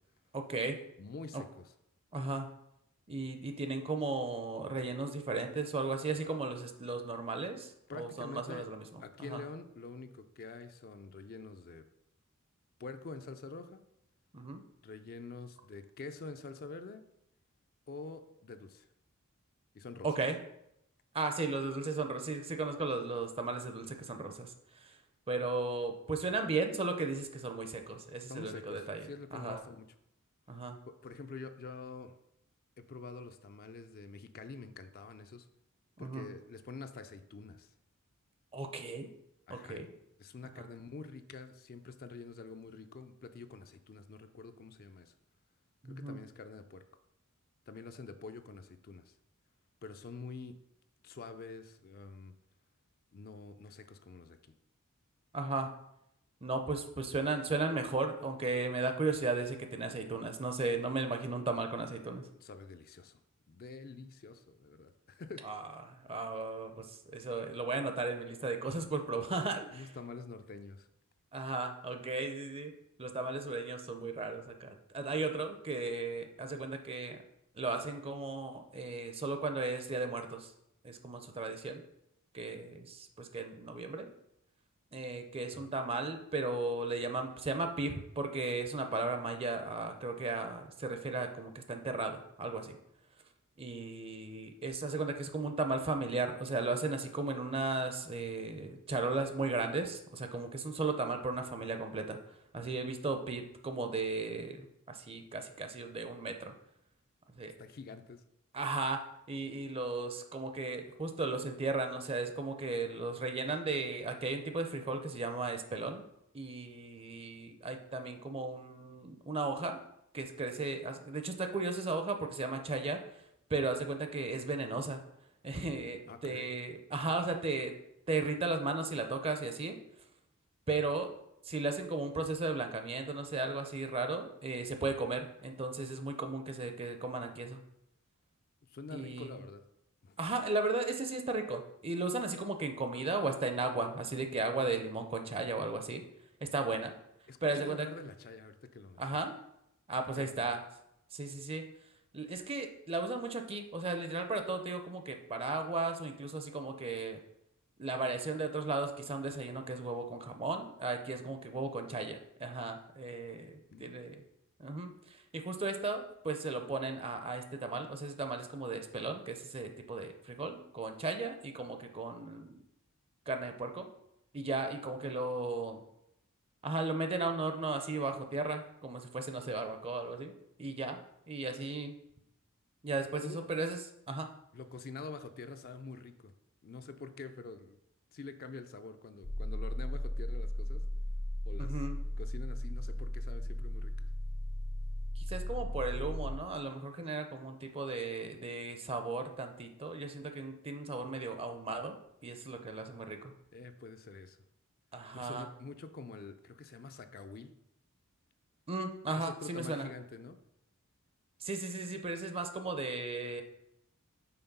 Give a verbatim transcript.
Ok. muy Oh, secos. ajá. ¿Y, y tienen como rellenos diferentes o algo así, así como los, est- los normales? ¿O son más o menos lo Prácticamente mismo? aquí en Ajá. León lo único que hay son rellenos de puerco en salsa roja, Ujú. rellenos de queso en salsa verde o de dulce. Y son Ok. rosas. Ah, sí, los de dulce son rosas. Sí, sí conozco los, los tamales de dulce que son rosas. Pero pues suenan bien, solo que dices que son muy secos. Ese es Son el muy único secos. Sí, es detalle. lo que me molesta Ajá. mucho. Ajá. Por, por ejemplo, yo, yo he probado los tamales de Mexicali y me encantaban esos porque Ujú. les ponen hasta aceitunas. Ok. Ok. Ajá. Es una carne Ajá. muy rica, siempre están rellenos de algo muy rico. Un platillo con aceitunas, no recuerdo cómo se llama eso. Creo que también es Ujú. carne de puerco. También lo hacen de pollo con aceitunas. Pero son muy suaves, um, no, no secos como los de aquí. Ajá. No, pues, pues suenan, suenan mejor, aunque me da curiosidad ese que tiene aceitunas. No sé, no me imagino un tamal con aceitunas. Sabe delicioso. Delicioso, de verdad. Ah, ah, pues eso lo voy a anotar en mi lista de cosas por probar. Unos tamales norteños. Ajá, ok, sí, sí. Los tamales sureños son muy raros acá. Hay otro que hace cuenta que lo hacen como eh, solo cuando es Día de Muertos. Es como su tradición, que es pues que en noviembre, eh, que es un tamal, pero le llaman, se llama pib porque es una palabra maya, ah, creo que a- se refiere a como que está enterrado, algo así. Y es, hace cuenta que es como un tamal familiar, o sea, lo hacen así como en unas eh, charolas muy grandes, o sea, como que es un solo tamal para una familia completa. Así he visto pit como de, así, casi, casi de un metro. Así. Están gigantes. Ajá, y, y los, como que justo los entierran, o sea, es como que los rellenan de, aquí hay un tipo de frijol que se llama espelón, y hay también como un- una hoja que es- crece, de hecho está curiosa esa hoja porque se llama chaya, pero hace cuenta que es venenosa. Eh, Ah, caray. te, ajá, o sea, te, te irrita las manos si la tocas y así. Pero si le hacen como un proceso de blancamiento, no sé, algo así raro, eh, se puede comer. Entonces es muy común que se que coman aquí eso. Suena rico, la Y... verdad. Ajá, la verdad, ese sí está rico. Y lo usan así como que en comida o hasta en agua. Así de que agua de limón con chaya o algo así. Está buena. He Pero haz de escuchado hablar de cuenta... la chaya ahorita que lo mencionas. Ajá. Ah, pues ahí está. Sí, sí, sí. Es que la usan mucho aquí. O sea, literal para todo, te digo como que paraguas o incluso así como que la variación de otros lados, quizá un desayuno que es huevo con jamón. Aquí es como que huevo con chaya. Ajá. Eh, tiene... ujú. Y justo esto, pues se lo ponen a, a este tamal. O sea, ese tamal es como de espelón, que es ese tipo de frijol, con chaya y como que con carne de puerco. Y ya, y como que lo... Ajá, lo meten a un horno así bajo tierra, como si fuese, no sé, barbacoa o algo así. Y ya, y así, ya después eso, Uh, pero ese es, ajá. lo cocinado bajo tierra sabe muy rico. No sé por qué, pero sí le cambia el sabor cuando, cuando lo hornean bajo tierra las cosas o las Ujú. cocinan así. No sé por qué saben siempre muy ricas. Quizás como por el humo, ¿no? A lo mejor genera como un tipo de, de sabor tantito. Yo siento que tiene un sabor medio ahumado y eso es lo que lo hace muy rico. Eh, puede ser eso. Me suena Ajá. mucho como el, creo que se llama zacahuil. Mm, Es ajá, otro sí me tamal suena. gigante, ¿no? Sí, sí, sí, sí, pero ese es más como de...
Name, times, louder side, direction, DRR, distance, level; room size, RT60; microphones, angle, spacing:
voice 1, 0.3-0.8 1.3-1.4 2.1-2.5 3.1-8.8 9.2-9.4 14.3-14.6 20.0-20.4 21.1-25.0 25.3-29.6 30.5-30.8 36.0-36.3 38.5-39.1 39.5-39.9 40.4-40.7 45.8-46.2 55.3-55.7 56.4-62.3 65.4-69.9 71.3-72.7 73.0-77.2 77.5-80.5 80.8-81.8 82.3-84.1 84.9-92.8 93.6-102.2 102.5-106.5 107.4-107.5 108.5-109.0 109.3-116.1 116.3-119.8 120.1-123.0 123.5-125.0 125.4-127.7 128.1-129.8 130.7-131.1 131.4-137.6 138.9-139.3 140.2-146.0 146.4-146.9 147.4-147.9 149.0-149.3 149.9-150.6 151.1-151.6 152.1-157.2 157.8-164.2 164.6-172.6 173.3-173.9 174.3-175.8 176.6-180.3 180.6-181.0 181.3-181.9 182.8-183.8 184.1-184.3 191.6-192.0 195.2-203.3 204.9-205.5 208.7-209.9 211.4-213.4, right 3 dB, 25° right, 7 dB, 0.6 m, -36 dB
voice 2, 1.0-1.7 7.9-8.6 9.0-11.8 12.8-13.8 14.8-17.0 17.9-18.9 19.7-20.1 28.3-29.8 30.9-32.1 32.8-35.5 36.0-37.7 39.5-39.8 40.2-45.1 45.9-46.8 47.7-49.1 49.8-50.6 51.0-52.3 53.1-54.4 62.4-63.2 63.5-65.4 69.7-70.9 85.5-85.7 107.6-108.2 126.1-126.5 138.7-139.6 140.0-140.2 147.3-149.0 150.2-150.4 163.7-164.0 183.2-183.5 184.5-186.3 186.6-187.8 188.1-190.8 191.5-191.8 192.2-193.9 203.5-204.4 205.2-207.5 209.2-210.4, left 4 dB, 45° left, 9 dB, 0.4 m, -47 dB
sound 1, 189.2-196.4, left 1 dB, 65° left, 0.9 m, -36 dB
5.8 x 4.3 x 5.4 m, 0.79 s
head